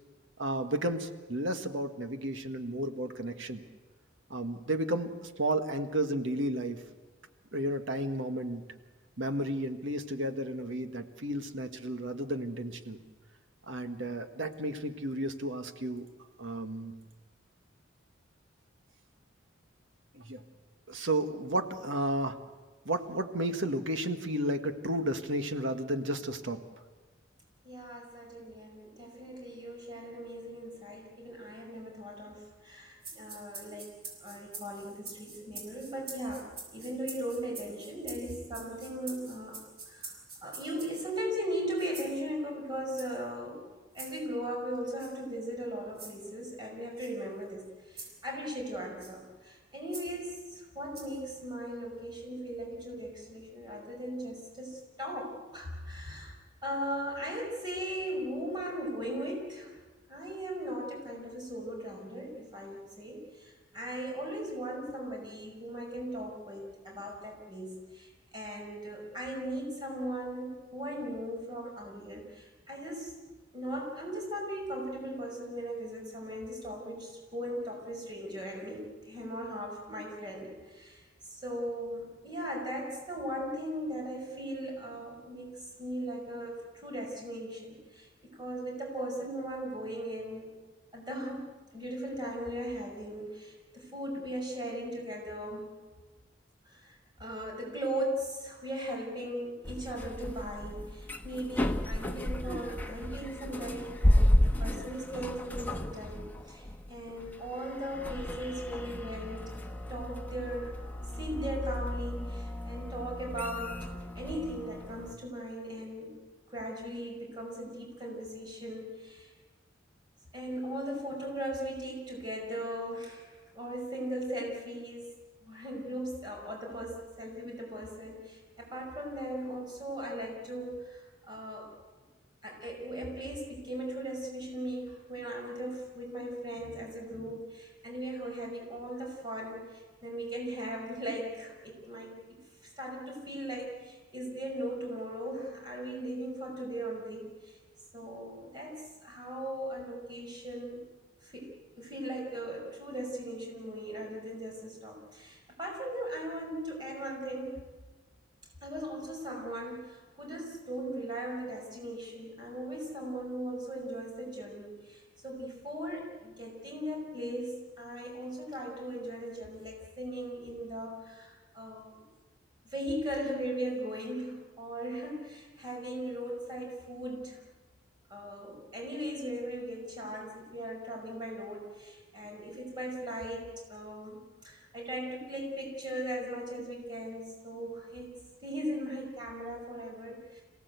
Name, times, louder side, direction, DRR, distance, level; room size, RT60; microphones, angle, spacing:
voice 1, 0.4-3.6 4.3-6.8 7.5-8.6 9.2-13.0 13.7-16.1 16.4-16.9 20.1-20.4 20.9-22.4 22.8-26.6, right 1 dB, 90° right, 8 dB, 1.7 m, -32 dB
voice 2, 27.6-33.9 34.2-36.5 36.7-39.6 39.9-43.6 43.9-56.4 56.6-59.8 60.1-73.1 73.5-81.0 81.3-90.5 90.9-91.5 91.7-95.6 96.6-109.5 109.9-110.8 111.2-113.7 114.2-116.2 116.5-119.3 120.3-125.1 125.4-131.7 132.4-147.6 147.9-150.8 151.2-157.6 158.6-172.0 172.6-177.4 178.1-188.1 188.4-190.4, equal, 25° right, -1 dB, 5.8 m, -38 dB
sound 1, 33.0-41.2 41.8-42.1 42.9-43.3 43.9-44.1 45.0-45.1 45.9-46.2 47.0-47.1 48.0-48.2 49.0-49.2 49.9-50.1 50.9-51.2, right 3 dB, 55° right, 6.1 m, -45 dB
sound 2, 99.7-115.1, left 1 dB, 10° left, 1.3 m, -32 dB
27.0 x 17.5 x 8.2 m, 1.3 s
head